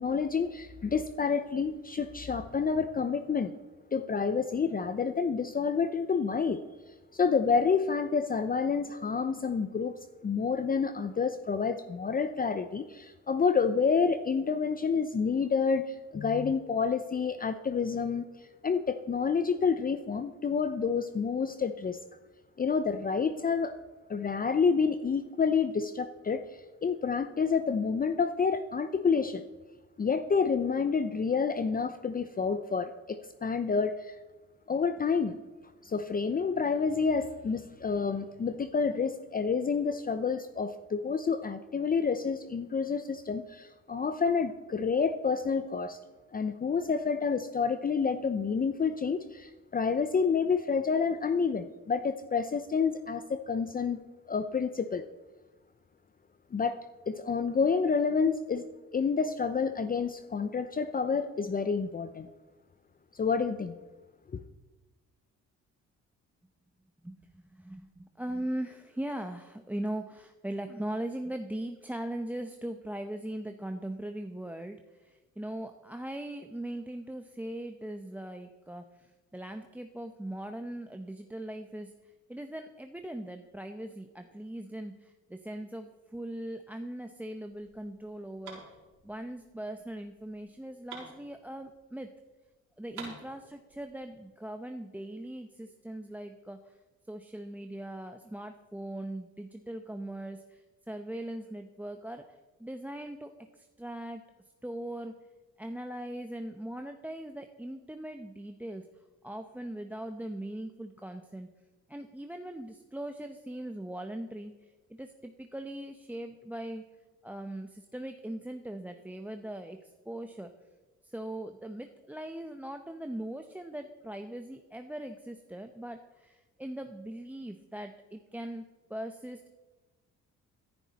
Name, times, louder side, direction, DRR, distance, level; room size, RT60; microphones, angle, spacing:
voice 1, 0.0-3.5 3.9-6.6 7.1-10.0 10.2-18.3 18.6-22.0 22.6-23.8 24.1-29.4 30.0-34.2 34.7-35.4 35.8-46.0 46.3-54.0 54.3-55.0 56.5-56.8 57.1-58.7 58.9-62.3 63.1-63.8 64.3-64.4, left 5 dB, 30° left, 10 dB, 0.7 m, -29 dB
voice 2, 67.0-88.7 89.0-92.1 92.8-96.8 97.1-104.2 104.6-105.1 105.6-108.9 109.2-111.5 111.9-114.7 115.0-116.8 117.2-120.5 121.0-129.5, right 1 dB, 5° right, 6 dB, 0.8 m, -40 dB
sound 1, 87.5-92.0 92.3-92.4 92.7-93.9, right 4 dB, 75° right, 5.4 m, -49 dB
17.0 x 10.5 x 4.1 m, 1.2 s
cardioid pair, 90°, 30 cm